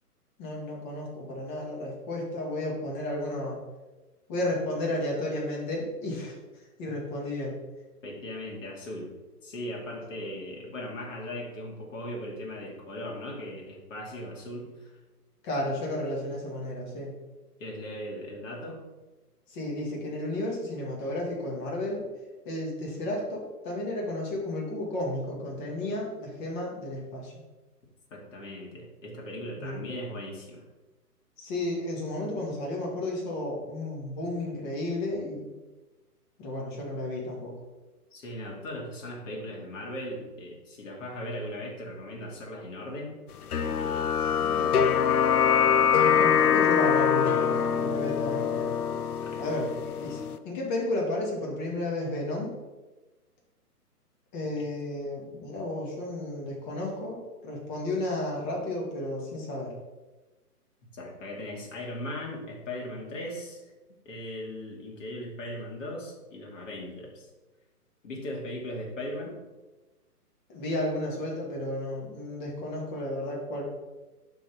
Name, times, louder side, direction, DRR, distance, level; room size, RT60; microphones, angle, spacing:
voice 1, 0.4-3.6 4.3-6.3 6.8-7.6 15.4-17.1 19.5-22.0 22.4-27.3 29.6-29.8 31.4-35.5 36.4-37.6 46.0-48.7 49.4-49.7 50.0-52.5 54.3-59.7 70.5-73.6, left 1 dB, 30° left, -2 dB, 2.3 m, -32 dB
voice 2, 8.0-9.1 9.4-14.9 17.6-18.8 28.1-30.6 38.1-43.2 43.5-44.9 49.2-49.4 54.6-54.7 60.9-63.6 64.0-67.3 68.0-69.3, left 1 dB, 50° left, -2 dB, 2.7 m, -38 dB
sound 1, 43.5-50.4, left 7 dB, 65° left, 0.7 m, -24 dB
11.5 x 4.1 x 4.6 m, 1.2 s
hypercardioid pair, 145°, 47 cm